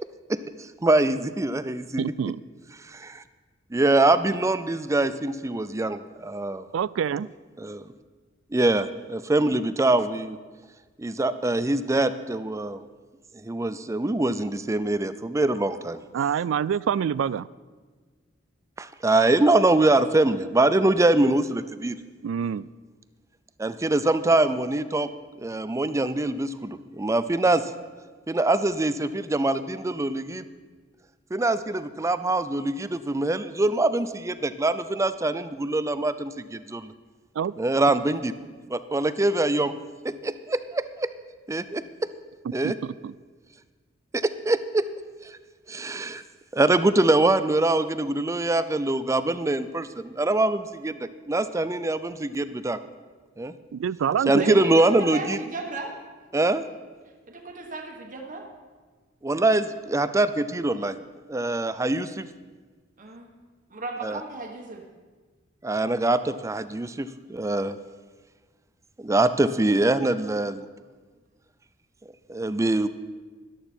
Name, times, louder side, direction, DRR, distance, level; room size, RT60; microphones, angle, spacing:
voice 1, 0.3-2.1 2.8-3.2 3.7-6.6 7.6-7.8 8.5-10.4 11.0-12.8 13.3-16.0 18.8-21.9 23.6-25.1 25.4-27.7 28.3-30.4 31.3-36.9 37.6-38.3 38.7-39.8 40.0-41.1 41.5-41.8 42.5-42.7 44.1-44.9 45.2-45.4 45.7-46.2 46.5-52.8 53.4-53.5 54.3-55.4 56.3-56.6 59.2-60.9 61.3-62.3 64.0-64.2 65.6-67.8 69.0-70.7 72.3-72.9, right 2 dB, 15° right, 13 dB, 0.4 m, -24 dB
voice 2, 2.0-2.4 6.7-7.3 16.1-17.5 22.2-22.7 37.4-37.5 42.6-43.1 53.7-54.6, right 8 dB, 75° right, 20 dB, 0.3 m, -26 dB
voice 3, 54.4-55.9 57.3-58.4 63.0-63.3 63.7-64.8, right 3 dB, 45° right, 1 dB, 1.4 m, -34 dB
14.0 x 11.5 x 4.4 m, 1.4 s
head